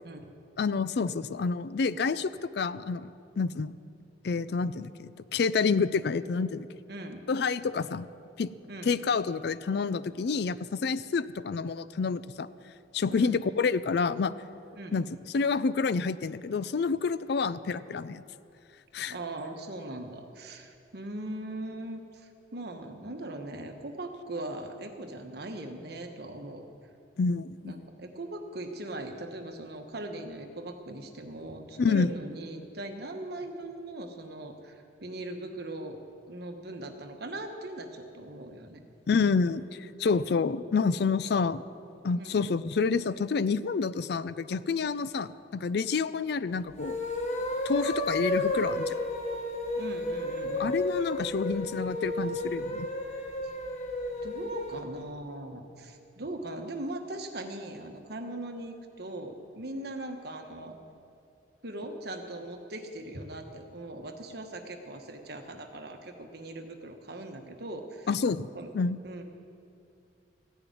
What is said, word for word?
うん。あの、そうそうそう。あの、で、外食とか、あの、なんつうの、えっと、なんていうんだっけ、えっと、ケータリングっていうか、えっと、なんていうんだっけ、うん。宅配とかさ、ピうん。テイクアウトとかで頼んだ時に、やっぱさすがにスープとかのものを頼むとさ、食品ってこぼれるから、まあ、うん。なんつうの、それは袋に入ってんだけど、その袋とかはあの、ペラペラのやつ。ああ、そうなんだ。うーん。まあ、なんだろうね。エコバッグはエコじゃないよね、とは思う。うん。なんか、エコバッグいちまい、例えばそのカルディのエコバッグにしても、う作るのん。に一体何枚分のそのビニール袋の分だったのかなっていうのはちょっと思うよね。うん。そうそう。なんかそのさ、あ、うん。そうそうそう。それでさ、例えば日本だとさ、なんか逆にあのさ、なんかレジ横にあるなんかこう、豆腐とか入れる袋あんじゃん。うんうんうんうん。あれもなんか商品に繋がってる感じするよね。どうかなどうかなでもまあ確かに、あの、買い物に行くと、みんななんかあの、袋ちゃんと持ってきてるよなって思う。私はさ、結構忘れちゃう派だから、結構ビニール袋買うんだけど、あ、そうなの。うん。うん。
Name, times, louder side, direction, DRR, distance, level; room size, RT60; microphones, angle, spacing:
voice 1, 0.6-3.1 3.4-3.7 4.2-6.7 7.3-8.1 8.4-8.5 8.9-12.5 12.9-14.3 14.9-15.0 15.3-18.2 18.9-19.1 27.2-27.7 31.8-32.1 39.1-41.6 42.0-47.0 47.7-48.9 50.6-52.9 68.1-68.5 68.7-69.0, left 4 dB, 60° left, 16 dB, 0.4 m, -28 dB
voice 2, 6.9-7.2 8.7-8.9 13.1-13.4 14.7-15.0 19.1-26.6 27.6-36.0 36.3-38.8 42.2-42.5 49.7-50.8 54.2-60.8 61.6-68.1 68.5-68.7 69.0-69.2, right 1 dB, 55° right, 5 dB, 1.2 m, -40 dB
sound 1, 46.7-54.9, left 1 dB, 40° left, 1.3 m, -32 dB
15.0 x 6.9 x 9.2 m, 2.6 s
head